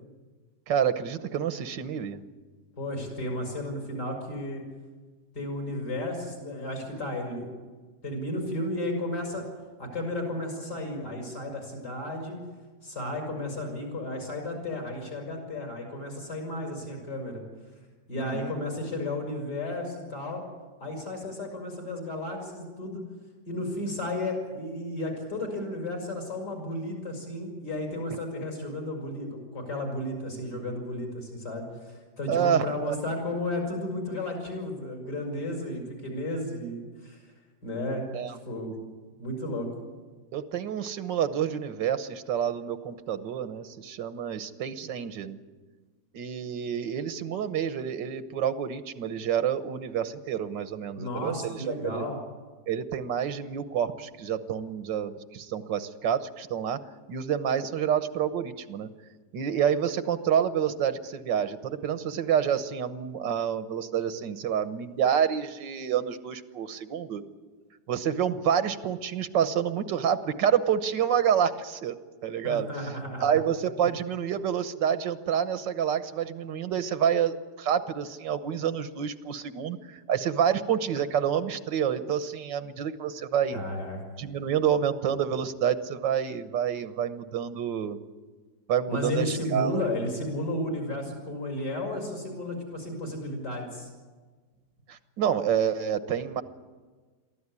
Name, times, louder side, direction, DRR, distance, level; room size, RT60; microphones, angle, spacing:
voice 1, 0.7-2.2 18.2-18.6 32.3-33.0 38.1-38.4 40.3-45.4 46.1-52.1 52.7-56.8 57.1-58.9 59.3-67.2 67.9-72.0 72.2-72.7 73.2-83.6 84.2-88.0 88.7-89.8 94.9-96.4, right 8 dB, 90° right, 12 dB, 1.8 m, -28 dB
voice 2, 2.8-4.6 5.3-7.5 8.0-9.4 9.8-12.4 12.8-17.4 18.1-20.4 20.8-23.0 23.4-37.3 37.6-38.7 39.2-39.7 50.9-52.2 72.4-73.4 83.5-84.0 88.9-93.9, left 1 dB, 65° left, 1 dB, 6.7 m, -33 dB
23.0 x 15.0 x 9.8 m, 1.4 s
omnidirectional pair, 1.9 m